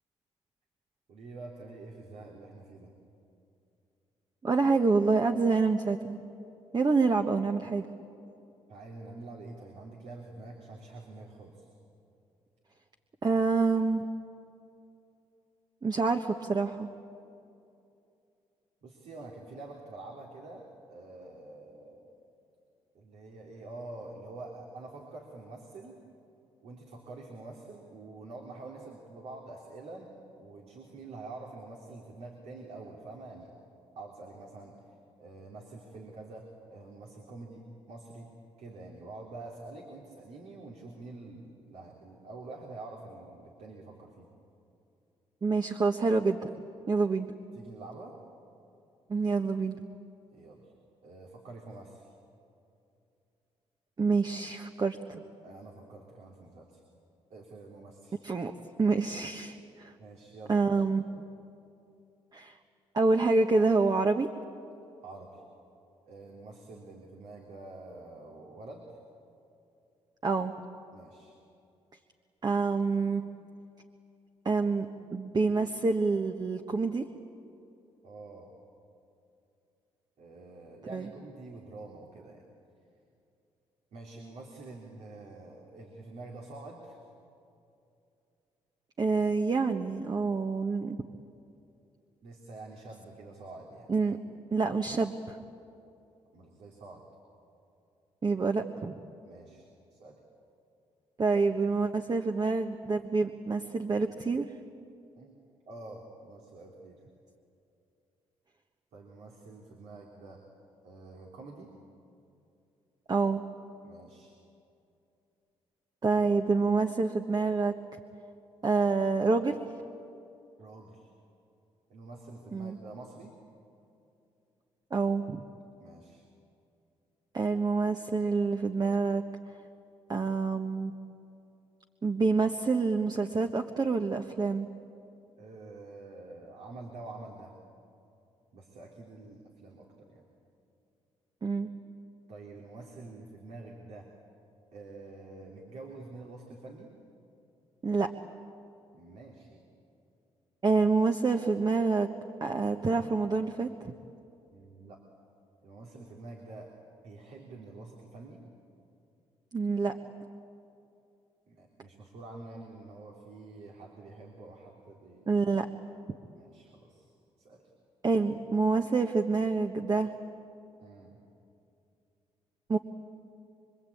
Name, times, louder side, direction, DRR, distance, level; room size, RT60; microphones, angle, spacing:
voice 1, 1.1-2.9 8.7-11.7 18.8-22.1 22.9-26.0 26.6-33.5 33.9-38.3 38.6-44.3 47.5-48.2 50.3-50.7 51.0-52.1 55.4-56.8 57.3-58.2 60.0-60.8 65.0-65.4 66.1-69.0 70.9-71.4 78.0-78.5 80.2-82.5 83.9-87.0 92.2-93.9 96.3-97.0 99.2-100.2 105.2-105.3 105.6-107.0 108.9-110.4 110.8-111.7 113.8-114.4 120.6-121.1 121.9-123.3 125.8-126.2 135.4-137.5 138.5-140.2 142.3-144.1 144.7-146.9 148.9-149.6 154.5-155.0 155.6-156.7 157.0-158.4 161.5-165.3 166.3-167.1 167.4-167.7 170.8-171.2, right 2 dB, 75° right, -1 dB, 3.4 m, -47 dB
voice 2, 4.4-6.2 6.7-7.9 13.2-14.0 15.8-16.9 45.4-46.5 46.9-47.3 49.1-49.8 54.0-55.2 58.2-58.5 58.8-59.9 60.5-61.0 62.3-62.5 62.9-64.3 70.2-70.5 72.4-73.2 74.4-74.9 75.1-77.1 80.9-81.1 89.0-91.0 93.9-94.2 94.5-95.4 98.2-99.0 101.2-104.5 113.1-113.4 116.0-117.7 118.6-119.6 122.5-122.8 124.9-125.4 127.3-129.2 130.1-130.9 132.0-134.7 141.4-141.7 147.8-148.1 150.6-152.1 152.4-153.9 159.5-159.9 165.3-165.6 168.0-170.1 172.7-172.8, right 4 dB, 35° right, 5 dB, 1.3 m, -27 dB
26.0 x 24.5 x 8.6 m, 2.7 s
supercardioid pair, 65°, 11 cm